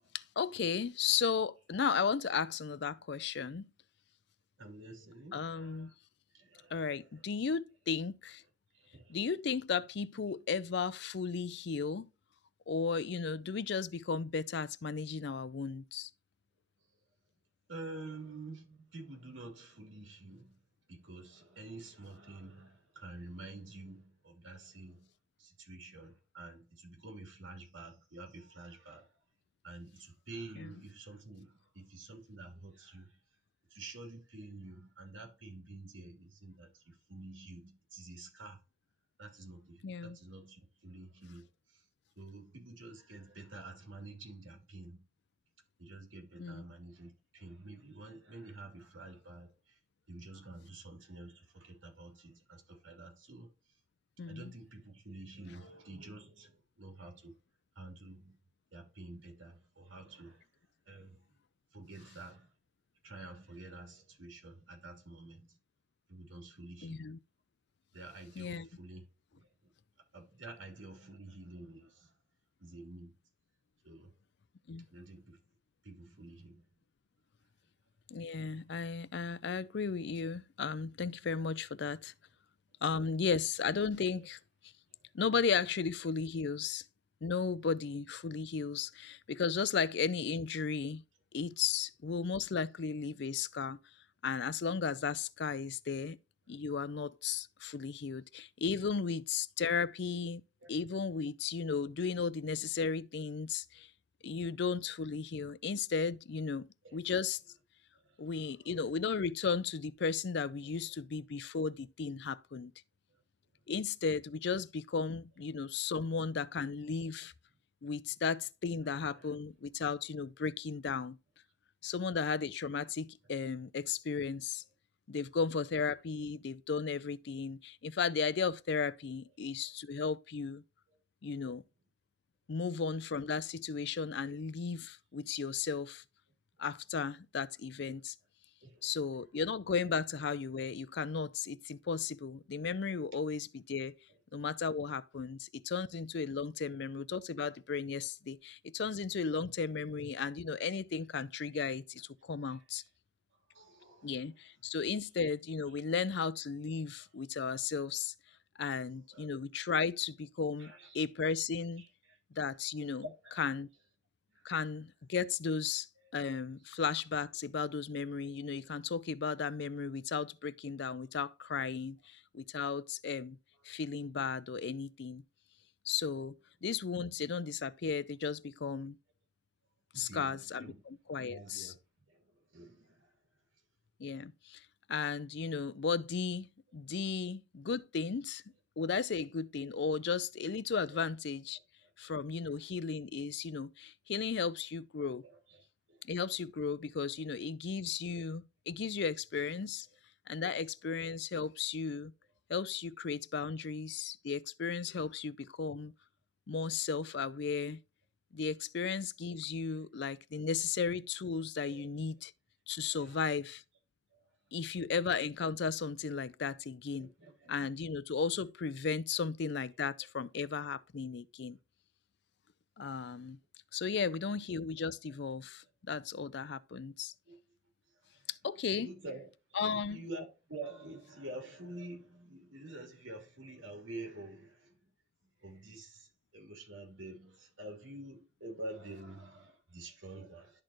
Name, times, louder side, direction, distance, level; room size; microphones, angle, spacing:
voice 1, 0.1-3.7 5.3-5.9 6.7-8.4 9.1-12.1 12.7-16.1 30.6-30.7 39.8-40.2 46.4-46.6 54.2-54.5 66.8-67.2 68.4-68.7 74.7-74.9 78.1-82.1 82.8-84.4 85.1-86.9 87.2-91.0 91.3-93.8 94.2-96.2 96.5-100.4 100.7-103.9 104.2-107.4 108.2-112.7 113.7-117.3 117.8-121.2 121.8-124.6 125.1-130.6 131.2-131.6 132.5-136.0 136.6-138.1 138.8-143.9 144.3-152.8 154.0-158.1 158.6-161.9 162.3-163.0 163.4-163.7 164.4-173.4 173.6-175.2 175.9-176.3 176.6-179.0 180.0-180.7 181.1-181.7 184.0-184.6 184.9-188.4 188.8-191.6 192.0-195.3 196.0-199.9 200.3-202.1 202.5-205.9 206.5-207.8 208.3-212.3 212.7-213.6 214.5-217.1 217.5-221.6 222.8-223.4 223.7-227.1 228.3-228.9 229.6-230.0, left 5 dB, 60° left, 0.4 m, -35 dB
voice 2, 4.6-5.9 6.3-7.3 8.7-9.2 17.7-20.6 20.9-25.1 25.4-29.1 29.6-33.2 33.7-38.6 39.2-41.8 42.2-45.1 45.8-49.8 50.1-53.5 54.3-57.4 57.7-58.4 58.7-60.5 60.9-61.4 61.7-62.5 63.0-65.6 66.1-67.1 67.9-69.0 69.3-69.7 70.1-72.1 72.6-73.1 73.8-74.1 74.9-75.4 75.8-76.7 84.1-84.3 100.6-100.7 103.7-103.8 106.8-107.0 107.9-108.7 113.1-113.2 116.0-116.1 118.0-118.1 118.8-119.3 130.9-131.0 138.6-138.9 144.1-144.2 149.4-149.5 152.5-152.6 153.5-154.2 154.9-155.1 155.7-155.8 156.8-157.1 158.8-159.3 159.5-159.7 160.6-161.1 161.8-162.2 163.0-163.4 164.3-164.5 179.9-183.1 190.9-191.0 191.8-191.9 192.3-192.7 195.2-196.1 209.7-209.8 211.6-211.9 212.8-213.3 214.1-214.2 217.0-217.5 224.2-224.3 227.3-227.4 228.0-228.3 228.7-234.9 235.4-240.6, right 2 dB, 85° right, 3.1 m, -49 dB
12.0 x 4.3 x 2.9 m
head